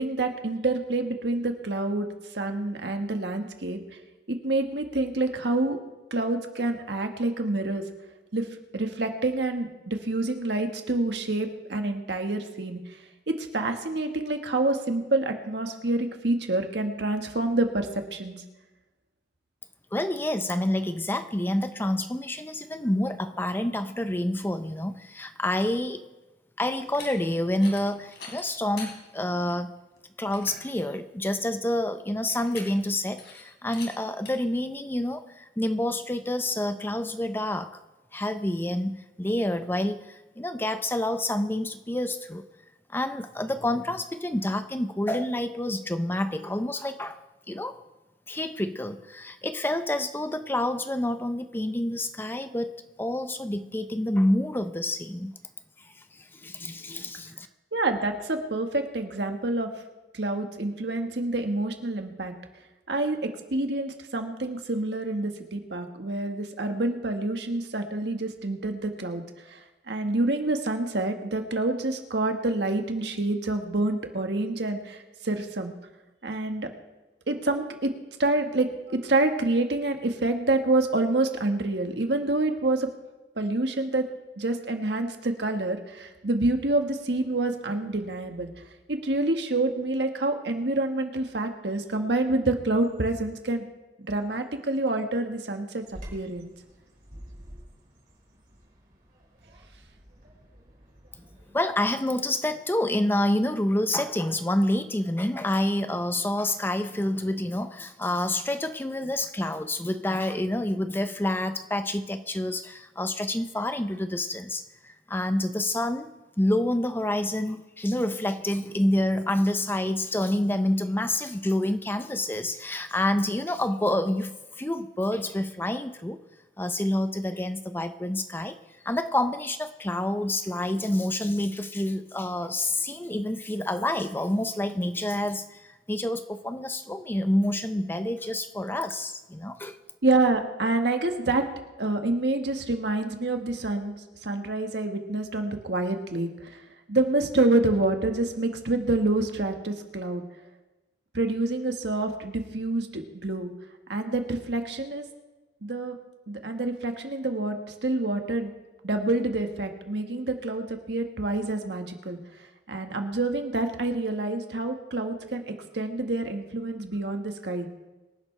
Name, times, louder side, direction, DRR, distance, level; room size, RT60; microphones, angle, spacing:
voice 1, 0.0-2.1 2.3-3.8 4.3-5.8 6.1-7.8 8.3-8.5 8.7-12.8 13.3-18.4 57.7-59.7 60.1-62.3 62.9-69.2 69.5-75.7 76.2-76.7 77.3-77.9 78.2-82.9 83.4-84.1 84.4-93.6 94.0-95.8 96.1-96.5 140.0-141.4 141.8-143.9 144.2-146.6 146.9-150.2 151.1-153.5 153.9-155.1 155.6-156.0 156.3-157.6 157.8-158.5 158.8-162.2 162.7-167.7, right 2 dB, 75° right, 5 dB, 1.5 m, -27 dB
voice 2, 19.9-26.0 26.6-29.7 30.2-37.8 38.1-42.4 42.9-47.8 48.3-52.7 53.0-55.3 55.8-57.5 101.5-116.1 116.4-126.2 126.6-128.5 128.8-139.8, left 1 dB, 10° left, 9 dB, 0.5 m, -28 dB
sound 1, 26.8-27.1 27.5-27.8 28.1-28.9 29.5-29.6 30.0-30.1 30.3-30.6 32.3-32.9 33.2-33.4 33.7-33.9 34.3-34.4, left 4 dB, 70° left, 3.4 m, -42 dB
Bird vocalization bird call bird song, 95.8-101.5, equal, 50° right, 5.6 m, -48 dB
25.0 x 11.0 x 3.3 m, 1.1 s
head